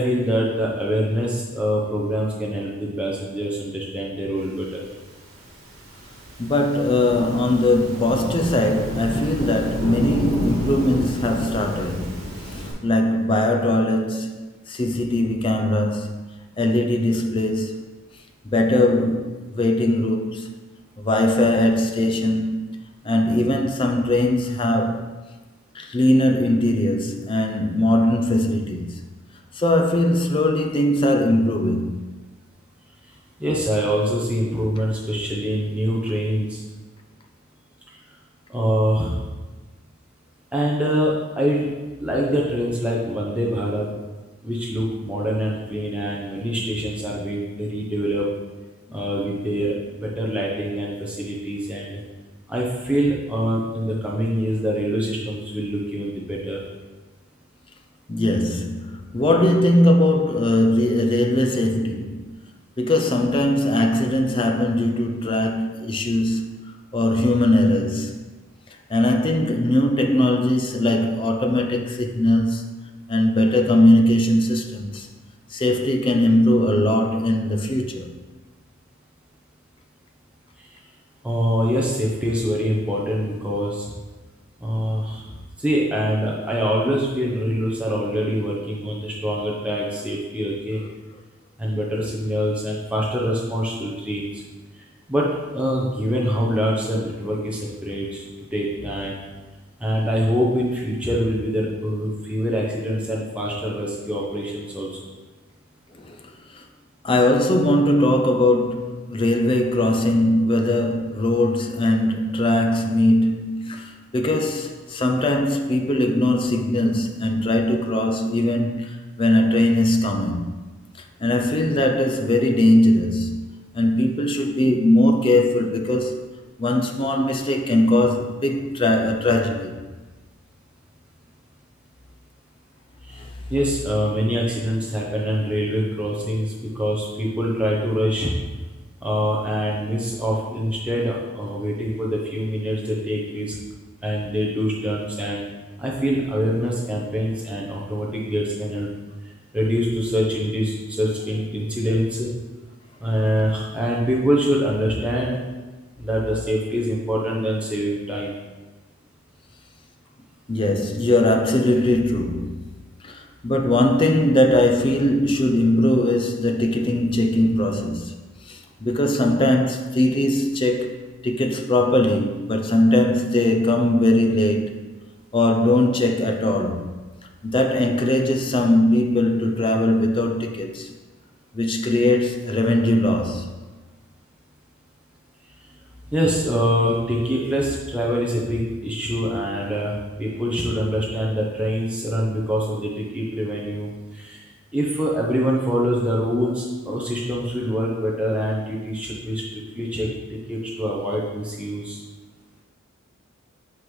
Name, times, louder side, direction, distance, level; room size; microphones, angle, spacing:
voice 1, 0.0-4.9 33.4-36.6 38.5-39.2 40.5-41.7 42.0-43.9 44.4-48.3 48.9-52.0 52.5-56.6 81.2-83.9 84.6-85.2 85.6-90.8 91.6-94.3 95.1-95.3 95.5-98.2 98.5-99.2 99.8-104.9 133.1-133.2 133.5-138.3 139.0-143.6 144.0-145.4 145.8-148.9 149.5-152.3 153.0-155.4 156.0-158.3 186.1-194.4 194.7-200.1 200.5-202.0, equal, 5° right, 0.8 m, -24 dB
Thunderstorm / Rain, 5.0-12.7, equal, 75° right, 1.9 m, -30 dB
voice 2, 6.4-12.2 12.4-16.1 16.6-17.9 18.4-20.5 21.0-25.1 25.7-29.0 29.5-31.9 48.9-49.0 58.1-62.3 62.8-68.2 68.9-72.7 73.1-75.1 75.5-78.1 106.0-106.2 106.5-106.6 107.0-120.6 121.2-123.4 123.7-126.2 126.6-129.8 133.2-133.3 160.5-162.7 163.0-168.1 168.4-174.7 175.3-176.9 177.4-180.9 181.5-183.5, left 1 dB, 25° left, 0.4 m, -20 dB
7.7 x 3.9 x 3.2 m
head